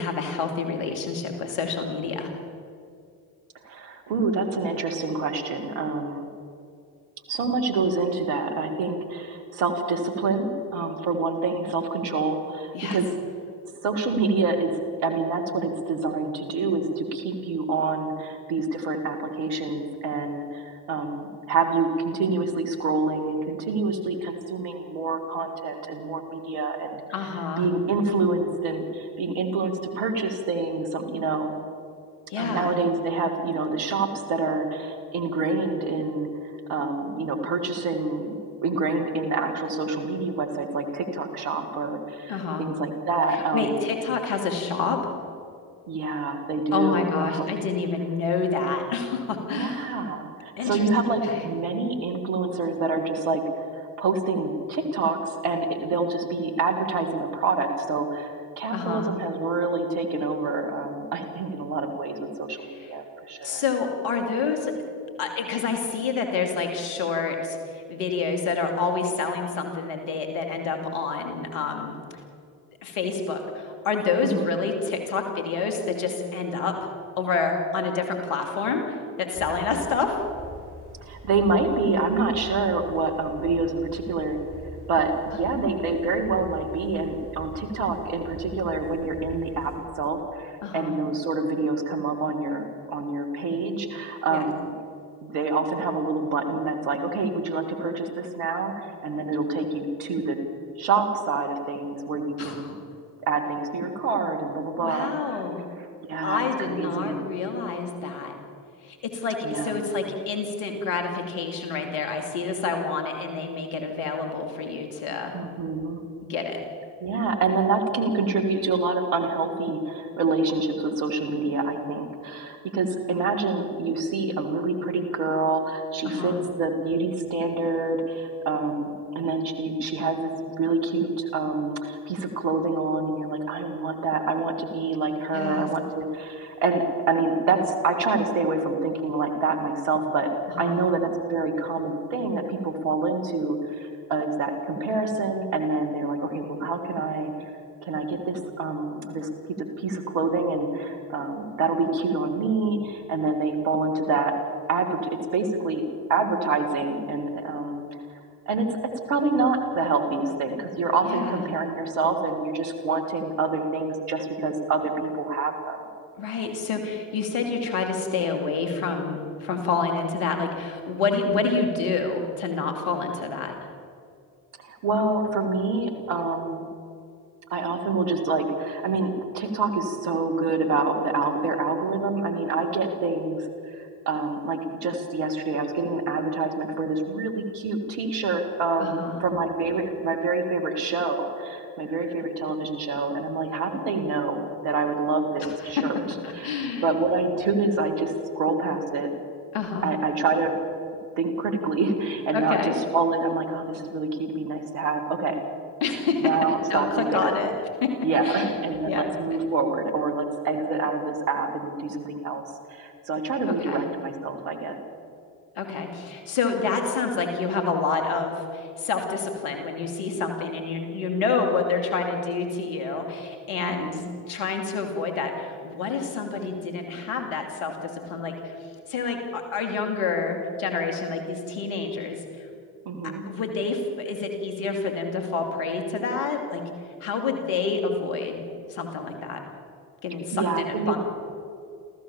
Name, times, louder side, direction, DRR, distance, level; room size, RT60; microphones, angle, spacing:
voice 1, 0.0-2.3 12.7-13.0 27.1-27.7 32.3-32.7 42.3-42.6 43.3-45.0 46.7-49.9 50.6-50.9 51.2-51.4 58.7-59.1 62.8-62.9 63.4-64.7 65.2-71.9 72.8-76.7 77.2-80.2 90.6-90.9 94.3-94.4 102.4-102.7 104.7-105.6 106.2-108.3 108.8-115.3 116.3-116.6 126.0-126.4 135.3-135.7 140.6-140.8 161.0-161.4 166.2-173.5 188.8-189.2 195.4-195.8 196.2-196.9 199.5-199.9 202.3-202.7 205.8-206.3 206.7-207.5 207.8-207.9 208.2-208.5 208.8-209.0 213.5-213.8 215.6-228.6 228.9-232.5 233.3-236.6 237.0-238.4 238.7-239.4 240.0-241.0, left 5 dB, 80° left, 4 dB, 2.9 m, -28 dB
voice 2, 3.6-6.3 7.3-13.1 13.8-14.7 15.0-27.0 27.6-31.5 32.4-38.3 38.6-43.8 45.9-47.4 49.5-63.6 74.3-74.5 81.0-84.4 84.9-94.7 95.2-100.4 100.8-102.8 103.2-105.7 106.0-107.3 109.4-109.8 115.3-116.0 117.0-130.3 130.6-140.3 140.5-147.5 147.8-149.3 149.6-154.3 154.7-157.8 158.5-158.7 159.1-165.9 171.2-171.3 174.6-176.7 177.5-196.0 196.3-199.1 199.8-200.5 201.2-205.4 206.2-207.3 208.0-212.4 212.7-214.8 223.6-224.0 232.9-233.2 240.3-241.0, right 3 dB, 85° right, 5 dB, 2.2 m, -27 dB
sound 1, 79.3-89.8, right 1 dB, 50° right, 7.5 m, -43 dB
27.0 x 14.5 x 7.1 m, 2.4 s
hypercardioid pair, 40°, 49 cm